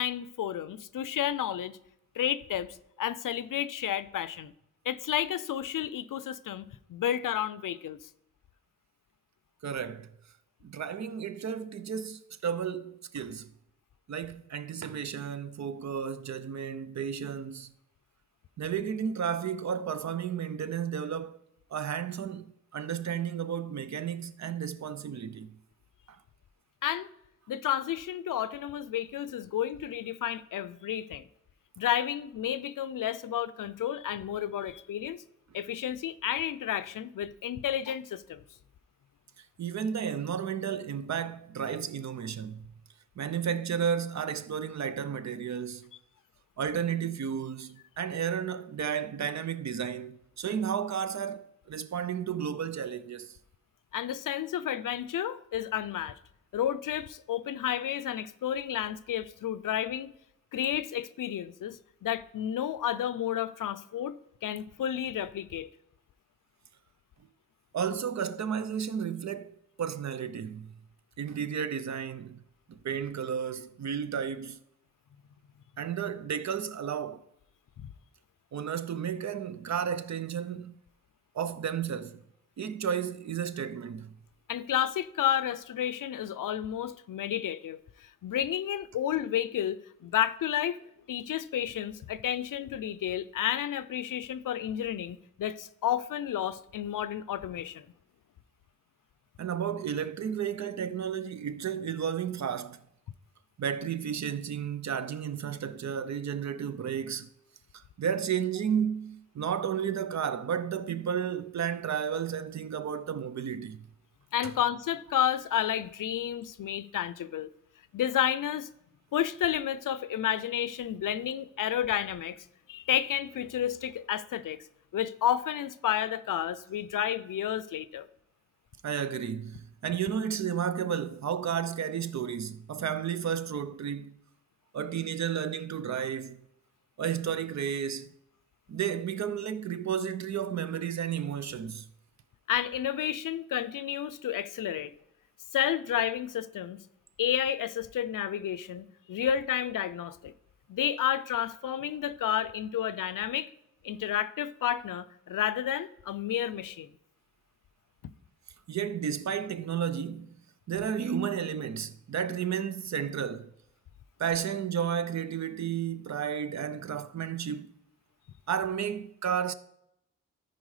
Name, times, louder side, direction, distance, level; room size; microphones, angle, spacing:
voice 1, 0.0-1.8 2.2-2.7 3.0-4.5 4.9-8.0 26.8-27.1 27.5-31.3 31.8-35.2 35.5-38.4 53.9-56.1 56.5-60.1 60.5-64.2 64.4-65.7 84.5-90.8 91.1-97.9 114.3-117.5 117.9-118.7 119.1-124.6 124.9-128.1 142.5-144.9 145.5-146.8 147.2-150.3 150.7-153.5 153.8-156.9, left 10 dB, 80° left, 0.5 m, -31 dB
voice 2, 9.6-10.1 10.6-13.5 14.1-17.7 18.6-21.4 21.7-25.5 26.1-26.2 39.6-42.7 43.2-45.9 46.6-53.3 67.7-70.7 71.2-74.6 75.8-77.2 78.5-80.8 81.3-82.2 82.6-84.1 99.4-102.8 103.6-107.3 107.7-113.8 128.8-134.1 134.7-136.5 137.0-138.1 138.7-141.9 158.7-160.4 160.7-163.5 164.2-167.7 168.5-169.5, right 8 dB, 60° right, 0.6 m, -32 dB
13.0 x 4.4 x 4.8 m
wide cardioid pair, 90°, 32 cm